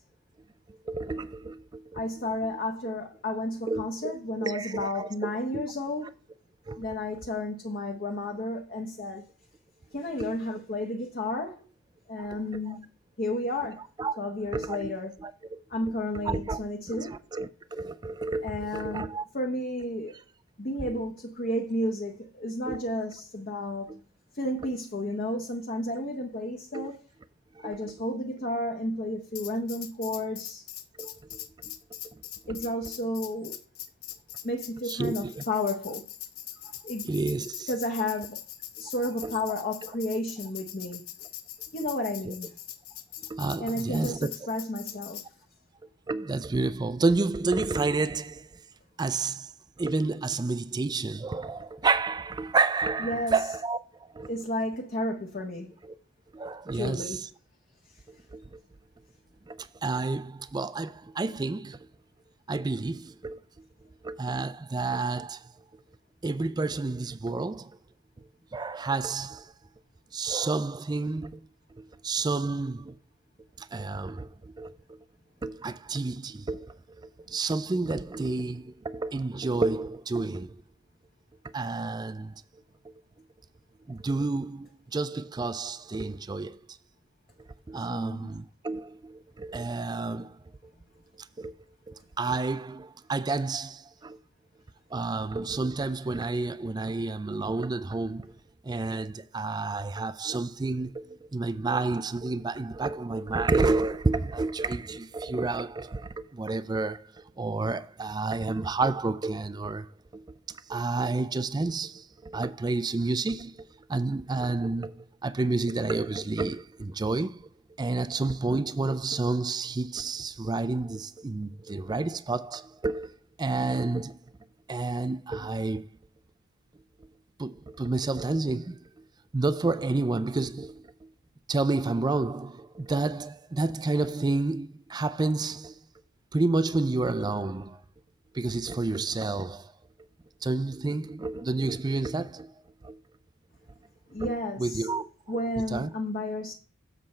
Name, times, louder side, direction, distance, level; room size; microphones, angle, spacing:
voice 1, 0.7-2.0 3.7-5.6 6.7-7.3 10.2-10.3 12.2-12.8 13.8-14.2 14.5-14.9 15.2-15.6 16.1-19.2 20.8-20.9 22.7-22.8 26.7-26.9 27.5-28.0 31.0-31.7 32.1-32.2 32.4-32.6 32.9-33.0 34.8-35.4 36.6-36.7 37.0-37.7 39.2-39.4 42.2-42.3 43.3-44.3 46.1-48.6 49.0-54.3 55.8-56.0 56.3-57.3 58.1-58.6 59.5-61.9 62.5-63.4 64.0-65.5 66.2-67.7 68.2-69.5 70.1-71.4 71.8-72.9 73.6-75.0 75.4-80.6 81.4-82.9 83.9-86.6 87.7-90.7 91.1-91.5 91.9-94.2 94.9-110.2 110.5-117.5 117.8-123.1 123.4-124.2 124.7-125.9 127.4-128.9 129.3-130.9 131.5-135.8 136.3-137.8 138.3-139.7 140.4-143.0 144.2-145.4 145.7-145.9, right 3 dB, 20° right, 0.3 m, -30 dB
voice 2, 1.9-6.1 6.8-9.2 9.9-11.6 12.1-12.8 13.2-13.8 14.2-15.1 15.7-17.1 18.4-19.1 19.3-20.2 20.6-24.0 24.3-27.0 27.6-30.6 32.5-33.6 34.4-36.0 36.8-37.0 37.7-38.4 38.8-41.0 41.7-42.5 43.6-45.2 53.0-53.3 54.3-55.7 56.7-57.2 87.7-88.3 144.1-144.9 145.3-146.5, left 1 dB, 40° left, 0.8 m, -32 dB
Tambourine, 29.3-45.3, left 12 dB, 75° left, 0.8 m, -42 dB
7.5 x 6.5 x 4.3 m
head